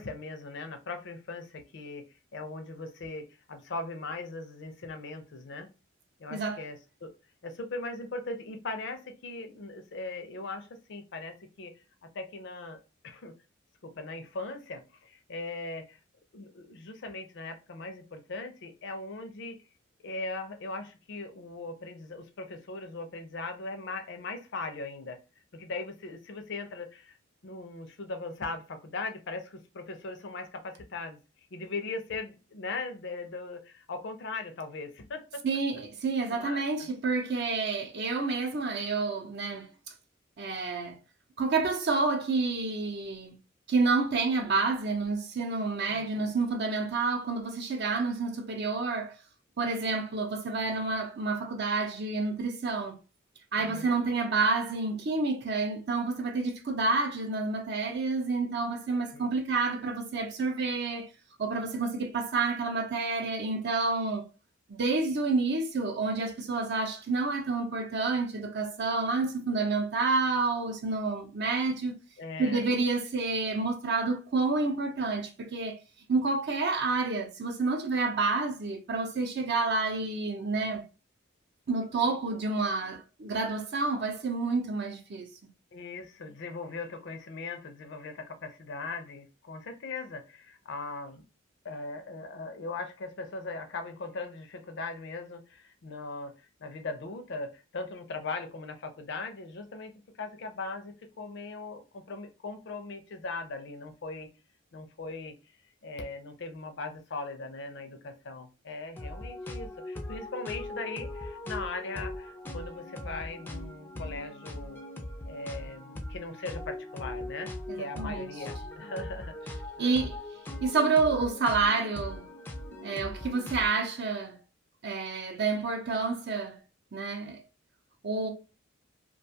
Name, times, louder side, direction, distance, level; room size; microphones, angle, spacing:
voice 1, 0.0-2.0 2.3-5.7 6.2-7.1 7.4-12.8 13.0-13.3 13.8-16.0 16.3-19.6 20.0-25.2 25.5-27.2 27.4-31.2 31.5-35.4 36.3-36.9 45.9-46.3 53.6-53.9 58.9-59.3 72.2-72.7 82.1-82.2 85.7-91.2 91.6-99.9 100.2-104.3 104.7-105.3 105.8-114.8 115.2-120.1, left 3 dB, 60° left, 0.5 m, -39 dB
voice 2, 35.4-39.7 40.4-41.0 41.4-43.4 43.7-49.1 49.6-53.0 53.5-61.1 61.4-64.2 64.7-71.9 72.4-75.8 76.1-80.8 81.7-85.3 117.7-118.3 119.8-120.2 120.6-122.2 122.8-124.4 124.8-126.6 126.9-127.4 128.0-128.3, right 3 dB, 55° right, 0.5 m, -29 dB
sound 1, 109.0-123.9, left 1 dB, 10° left, 0.3 m, -40 dB
2.4 x 2.3 x 2.7 m
head